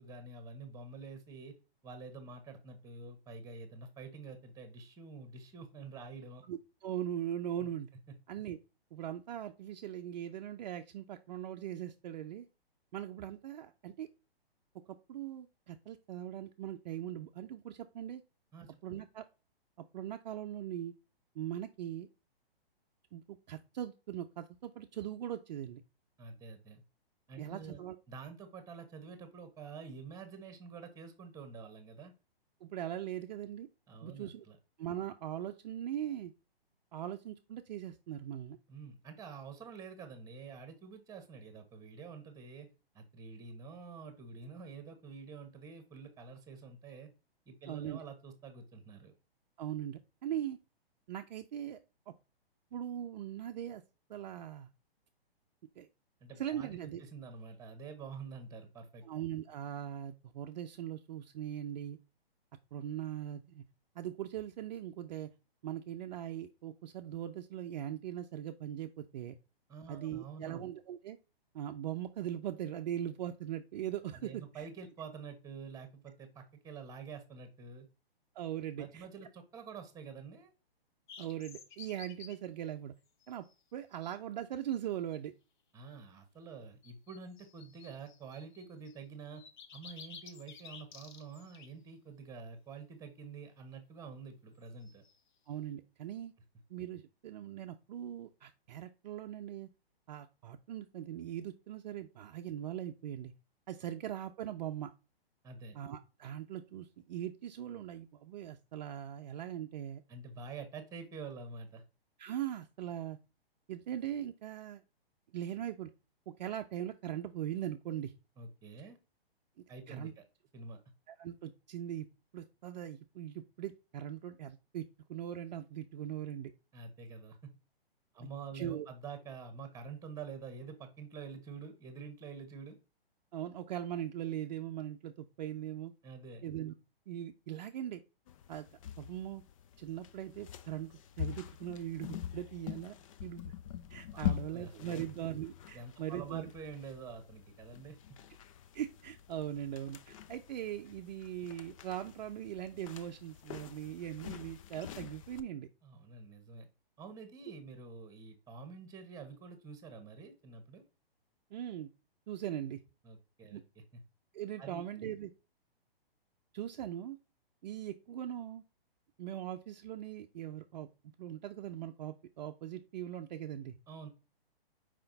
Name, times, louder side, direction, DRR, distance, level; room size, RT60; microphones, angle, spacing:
voice 1, 0.0-1.5 1.8-6.5 7.6-7.7 8.1-8.2 18.5-18.8 26.2-26.8 27.3-32.1 33.9-34.6 38.7-42.7 42.9-47.1 47.5-49.1 56.2-59.0 69.7-70.7 74.1-77.9 78.8-80.5 85.7-89.4 89.7-95.0 105.4-105.8 110.1-111.8 118.4-119.0 119.7-120.2 120.5-120.8 126.7-127.5 128.1-132.8 136.0-136.4 144.1-145.0 145.7-148.2 155.8-156.7 157.0-160.8 163.0-164.0 164.6-165.1 173.9-174.1, right 5 dB, 10° right, 8 dB, 1.2 m, -48 dB
voice 2, 6.5-7.9 8.3-8.6 8.9-12.5 12.9-14.1 15.1-18.2 18.8-19.3 19.9-20.9 21.4-22.1 23.1-25.8 27.4-28.0 32.6-33.7 34.0-34.4 34.8-36.3 36.9-38.6 47.7-48.0 49.6-50.6 51.1-51.8 52.1-52.2 52.7-53.8 54.1-54.7 55.8-55.9 56.4-57.0 59.0-62.0 62.7-63.6 64.0-65.3 65.6-69.3 69.9-71.2 71.5-74.7 78.4-79.1 81.2-82.9 83.3-83.5 83.7-85.3 95.5-96.3 96.7-99.7 100.1-103.3 103.7-104.9 105.7-110.0 112.2-113.2 113.7-114.8 115.3-115.9 116.4-118.1 119.9-120.1 121.1-122.1 122.3-124.8 125.1-126.5 128.2-128.9 133.3-135.9 136.4-136.7 137.1-138.0 138.5-138.6 139.0-139.4 139.8-143.5 143.9-146.5 148.7-155.7 161.5-161.9 162.3-162.8 163.5-163.6 164.3-165.3 166.5-167.2 167.6-168.6 169.2-170.9 171.2-173.8, right 11 dB, 45° right, 5 dB, 0.6 m, -40 dB
sound 1, 81.1-82.4 83.2-83.6 86.8-89.0 89.4-91.7 94.8-95.2, left 6 dB, 50° left, 1.2 m, -53 dB
sound 2, 138.3-155.4, left 10 dB, 35° left, 0.5 m, -44 dB
5.7 x 5.0 x 3.9 m, 0.31 s
hypercardioid pair, 140°, 30 cm